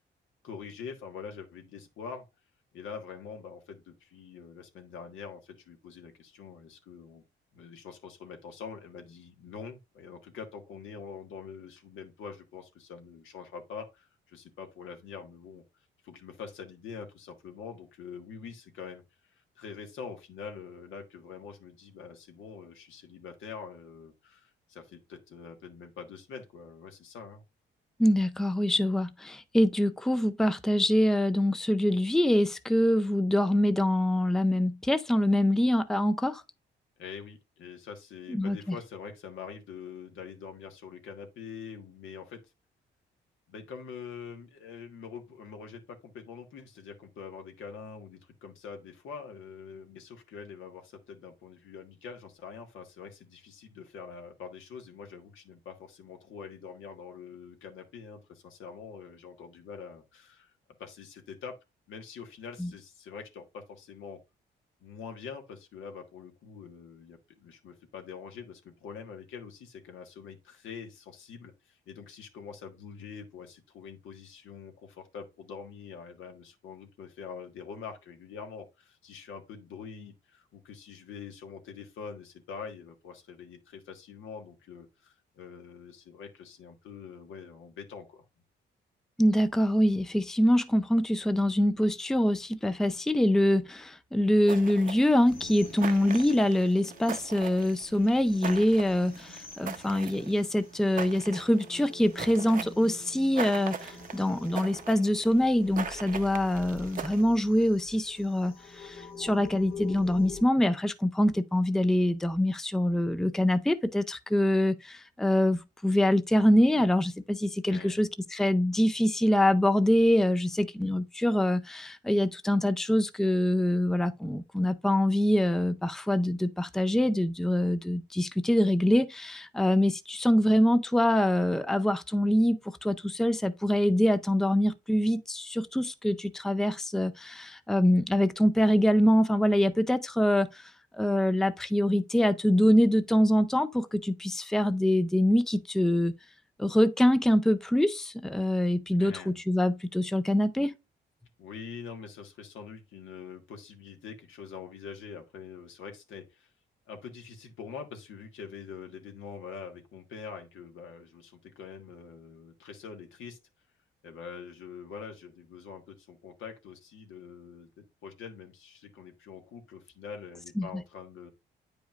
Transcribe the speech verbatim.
corriger. Enfin voilà, j'avais de l'espoir et là vraiment, bah, en fait depuis, heu, la semaine dernière, en fait, je lui ai posé la question: «Est-ce qu'on il y a des chances qu'on se remette ensemble?» Elle m'a dit: «Non» et en tout cas tant qu'on est en dans le sous le même toit, je pense que ça ne changera pas. Je sais pas pour l'avenir, mais bon, il faut que je me fasse à l'idée, hein, tout simplement donc heu, oui, oui, c'est quand même très récent au final, heu, là que vraiment je me dis: «Bah, c'est bon, heu, je suis célibataire», heu, ça fait peut-être, heu, à peine même pas deux semaines quoi. Ouais, c'est ça, hein. D'accord, oui, je vois et du coup, vous partagez, heu, donc ce lieu de vie et est-ce que vous dormez dans la même pièce, dans le même lit en encore? Et oui et ça c'est bah, des fois, OK. c'est vrai que ça m'arrive de d'aller dormir sur le canapé ou mais en fait, beh, comme, heu, elle me rep elle me rejette pas complètement non plus. C'est-à-dire qu'on peut avoir des câlins ou des trucs comme ça des fois, heu, mais sauf qu'elle, elle va voir ça peut-être d'un point de vue amical, j'en sais rien. Enfin, c'est vrai que c'est difficile de faire la part des choses et moi, j'avoue que je n'aime pas forcément trop aller dormir dans le canapé, hein, très sincèrement, heu, j'ai encore du mal à à passer cette étape. Même si au final, Mmh. c'est c'est vrai que je dors pas forcément moins bien parce que là, bah, pour le coup, heu, il y a p je me fais pas déranger parce que le problème avec elle aussi, c'est qu'elle a un sommeil très sensible et donc si je commence à bouger pour essayer de trouver une position confortable pour dormir, elle va me sans doute me faire, heu, des remarques régulièrement. Si je fais un peu de bruit ou que si je vais sur mon téléphone, c'est pareil, elle va pouvoir se réveiller très facilement donc heu heu, c'est vrai que c'est un peu, heu, ouais, embêtant, quoi. D'accord, oui, effectivement, je comprends que tu sois dans une posture aussi pas facile et le le le lieu, hein, qui est ton lit là, le l'espace, heu, sommeil, il est, heu, enfin, il y a il y a cette, heu, il y a cette rupture qui est présente aussi, heu, dans dans l'espace de sommeil donc ça doit, heu, vraiment jouer aussi sur, heu, sur la qualité de l'endormissement mais après je comprends que tu aies pas envie d'aller dormir sur le le canapé. Peut-être que, heu, vous pouvez alterner. Alors je sais pas si c'est quelque Mmh. chose qui serait difficile à aborder, heu, je sais qu'une rupture, heu, il y a tout un tas de choses que, voilà, qu'on qu'on n'a pas envie, heu, parfois de de partager, de de de discuter, de régler, heu, mais si tu sens que vraiment toi, heu, avoir ton lit pour toi tout seul, ça pourrait aider à t'endormir plus vite, surtout ce que tu traverses, heu, hem, avec ton père également, enfin voilà, il y a peut-être, heu heu, la priorité à te donner de temps en temps pour que tu puisses faire des des nuits qui te requinquent un peu plus, heu et puis d'autres où Mmh. tu vas plutôt sur le canapé? Oui, non, mais ça serait sans doute une, heu, possibilité, quelque chose à envisager. Après, heu, c'est vrai que c'était un peu difficile pour moi parce que vu qu'il y avait le l'événement, voilà, avec mon père et que, bah, je me sentais quand même, heu, très seul et triste et bah, je voilà, j'avais besoin un peu de son contact aussi, de d'être proche d'elle, même si je sais qu'on n'est plus en couple, au final, elle est C'est pas en vrai. train de me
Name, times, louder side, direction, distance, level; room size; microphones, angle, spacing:
voice 1, 0.4-2.2 2.7-7.2 7.5-15.6 16.0-19.0 19.3-27.4 37.0-42.4 43.5-60.5 60.8-61.6 61.9-64.2 64.8-88.2 117.7-118.0 148.9-149.4 151.4-156.5 156.9-163.4 164.0-171.3, left 6 dB, 80° left, 1.5 m, -45 dB
voice 2, 28.0-36.4 38.3-38.6 62.6-62.7 89.2-140.7 141.0-146.1 146.6-150.7 170.6-170.7, left 1 dB, ahead, 0.5 m, -25 dB
sound 1, 94.5-107.2, right 6 dB, 45° right, 0.8 m, -41 dB
sound 2, 95.3-110.4, left 4 dB, 45° left, 2.3 m, -47 dB
9.1 x 5.1 x 2.4 m
cardioid pair, 90°, 20 cm